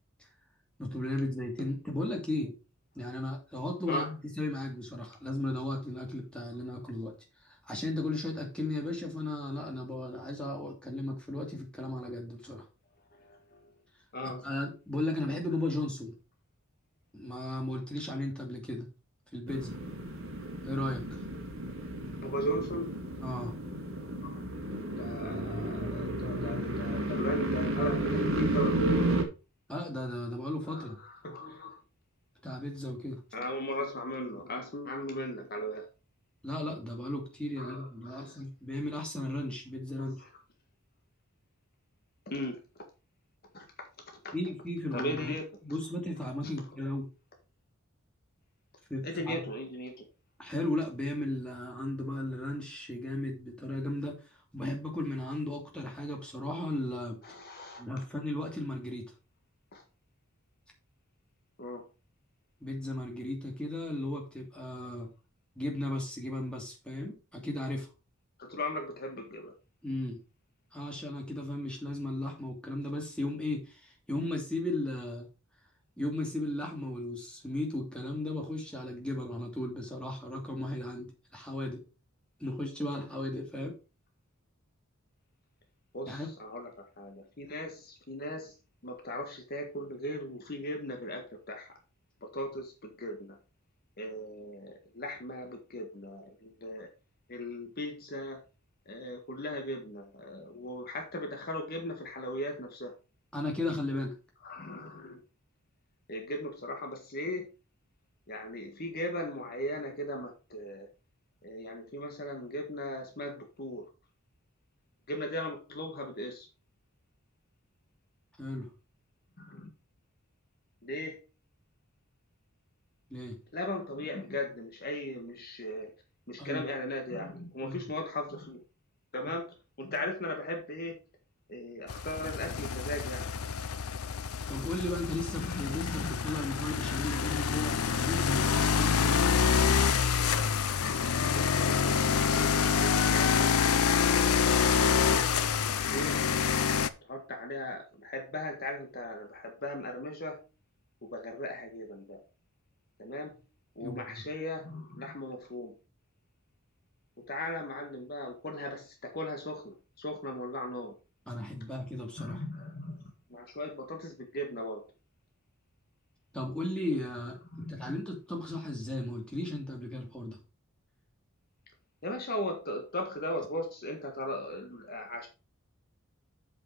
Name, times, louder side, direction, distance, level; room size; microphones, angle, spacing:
voice 1, 0.8-2.5 3.0-7.1 7.4-12.6 14.4-16.1 17.1-18.9 19.3-19.8 20.6-21.0 23.2-23.5 29.7-31.0 32.4-33.2 36.4-40.2 44.3-47.1 48.9-49.5 50.4-54.2 54.5-57.2 57.8-59.1 62.6-65.1 65.6-67.9 69.8-70.2 70.7-75.3 76.0-81.8 82.4-83.7 86.1-86.3 103.3-104.1 118.4-118.7 123.1-123.4 126.4-126.6 127.6-127.8 134.5-139.8 153.8-154.2 161.3-162.4 166.3-167.4 167.7-170.4, left 1 dB, 5° left, 2.6 m, -35 dB
voice 2, 13.1-13.6 14.1-14.5 22.2-23.0 24.2-24.4 25.0-29.0 30.7-31.8 33.3-35.8 37.6-38.4 40.0-40.3 42.3-42.6 43.5-43.7 44.2-44.3 44.9-45.4 49.0-50.1 57.2-57.8 59.7-59.8 61.6-61.8 68.4-69.5 85.9-88.5 88.8-91.7 92.2-93.4 94.0-96.9 97.3-98.4 98.8-102.9 104.4-105.2 106.1-107.5 108.3-110.9 111.4-113.9 115.1-116.5 119.4-119.7 120.8-121.2 123.5-125.9 126.3-128.6 129.1-129.4 129.8-130.9 131.5-133.2 135.3-136.1 141.3-143.5 144.4-145.4 145.7-146.2 147.0-150.4 151.0-152.2 153.0-153.3 153.7-155.7 157.2-160.9 162.2-163.0 163.3-164.8 167.5-168.0 172.0-175.3, left 1 dB, 45° left, 1.6 m, -37 dB
sound 1, 19.5-29.2, right 1 dB, 65° right, 2.1 m, -33 dB
sound 2, 131.9-146.9, left 6 dB, 85° left, 0.6 m, -27 dB
7.7 x 5.8 x 4.7 m
head